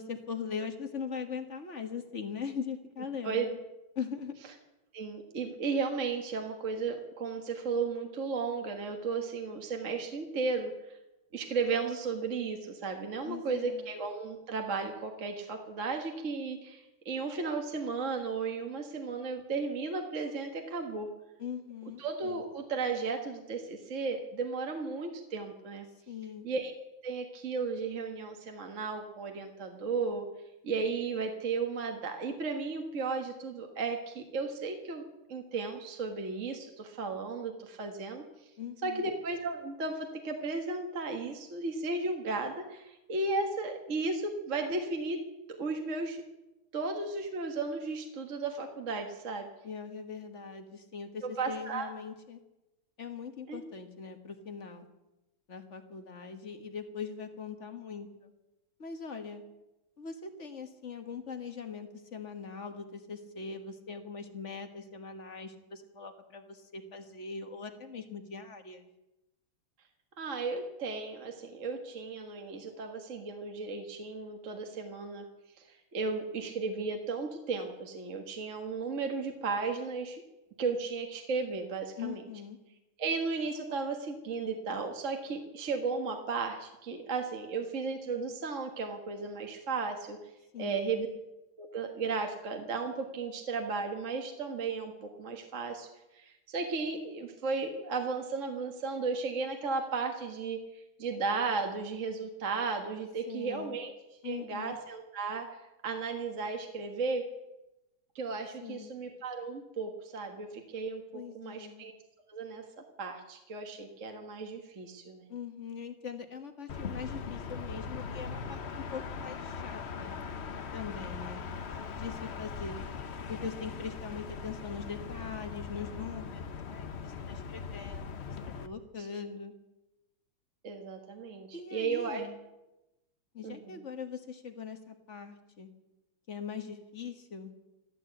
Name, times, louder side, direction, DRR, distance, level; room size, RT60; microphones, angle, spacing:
voice 1, 0.0-3.6 3.9-4.3 13.3-13.9 21.4-22.0 26.1-26.5 38.6-39.0 49.6-52.4 53.0-54.9 55.5-58.3 58.8-59.4 60.0-68.9 82.0-82.6 90.5-91.0 103.3-103.7 104.2-104.7 108.6-108.9 111.1-111.9 115.3-120.2 120.7-121.4 121.9-122.8 123.3-128.3 128.6-129.5 131.5-132.3 133.3-135.7 136.3-137.5, left 6 dB, 40° left, 7 dB, 1.5 m, -41 dB
voice 2, 4.9-11.0 11.3-21.1 22.0-25.9 26.4-26.7 27.0-30.3 30.6-35.0 35.3-38.5 38.8-45.2 45.5-46.2 46.7-49.5 51.2-51.9 53.5-53.6 70.2-75.2 75.7-80.2 80.6-82.2 83.0-90.2 90.6-91.1 91.6-95.9 96.1-103.9 104.2-105.5 105.8-107.2 108.2-111.9 112.3-112.6 113.0-115.3 130.6-132.3 133.4-133.8, right 4 dB, 40° right, 3 dB, 1.6 m, -35 dB
sound 1, 116.7-128.7, left 5 dB, 70° left, 0.6 m, -40 dB
14.0 x 13.0 x 7.8 m, 0.95 s
omnidirectional pair, 2.3 m